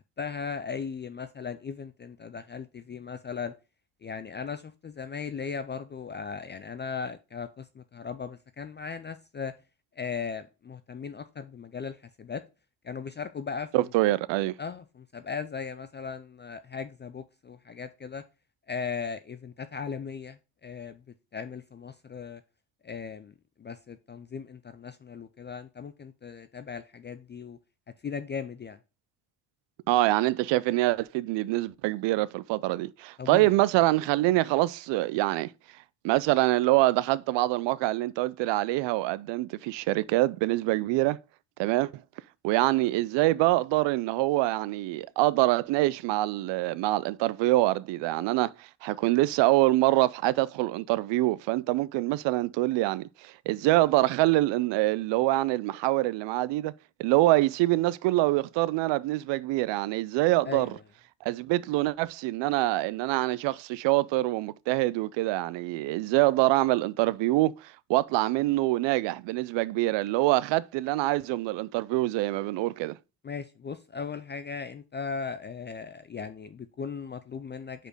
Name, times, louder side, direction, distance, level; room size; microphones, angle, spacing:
voice 1, 0.2-3.5 4.0-9.5 10.0-12.4 12.8-13.9 14.6-18.2 18.7-21.0 21.3-22.4 22.8-27.6 28.0-28.8 33.2-33.5 60.5-60.8 73.2-77.9, left 6 dB, 25° left, 0.4 m, -37 dB
voice 2, 13.7-14.5 29.9-35.5 36.0-41.2 41.6-41.9 42.4-56.7 57.0-60.8 61.2-73.0, right 18 dB, 80° right, 0.5 m, -25 dB
5.0 x 4.5 x 4.8 m
cardioid pair, 90°, 43 cm